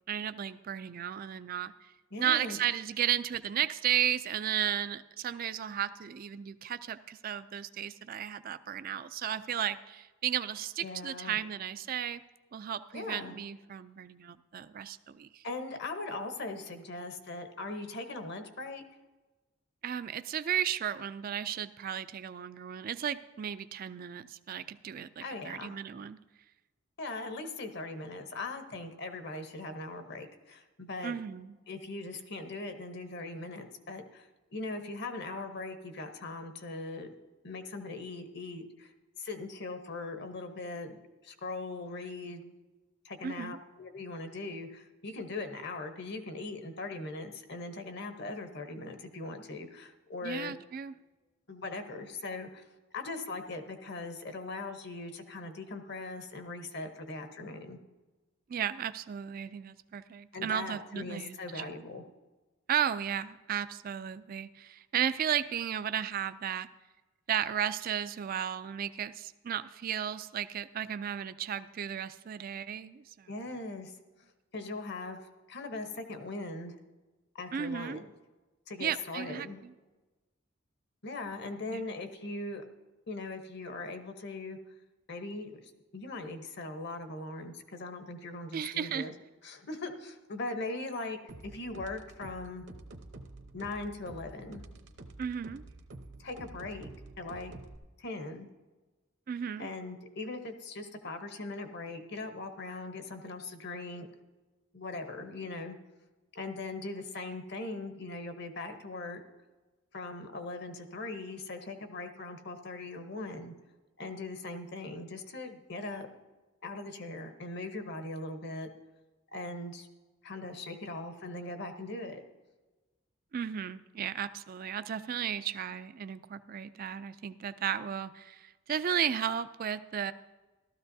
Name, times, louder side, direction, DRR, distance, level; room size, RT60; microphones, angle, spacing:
voice 1, 0.1-1.9 2.2-12.2 12.5-15.4 19.8-26.2 31.0-31.6 43.2-43.6 50.2-50.9 58.5-61.7 62.7-66.7 67.3-73.3 77.5-78.0 78.8-79.7 81.7-81.9 88.5-89.1 95.2-95.6 99.3-99.7 123.3-130.1, right 9 dB, 45° right, 13 dB, 0.3 m, -34 dB
voice 2, 2.1-2.6 10.8-11.4 12.9-13.3 15.4-18.8 25.2-25.7 27.0-31.2 31.7-37.1 37.4-38.9 39.2-42.5 43.0-50.5 51.5-52.6 52.9-57.8 60.3-62.0 73.3-73.9 74.5-75.2 75.5-76.8 77.3-78.0 78.7-79.6 81.0-82.6 83.1-84.6 85.1-89.1 89.4-92.6 93.5-94.6 96.2-96.9 97.2-97.5 98.0-98.5 99.6-104.1 104.7-105.8 106.3-109.2 109.9-113.5 114.0-116.1 116.6-118.7 119.3-119.9 120.2-122.2, left 2 dB, 55° left, 7 dB, 1.0 m, -40 dB
sound 1, 91.3-97.8, right 2 dB, 60° right, 0.9 m, -49 dB
15.0 x 13.0 x 2.7 m, 1.2 s
head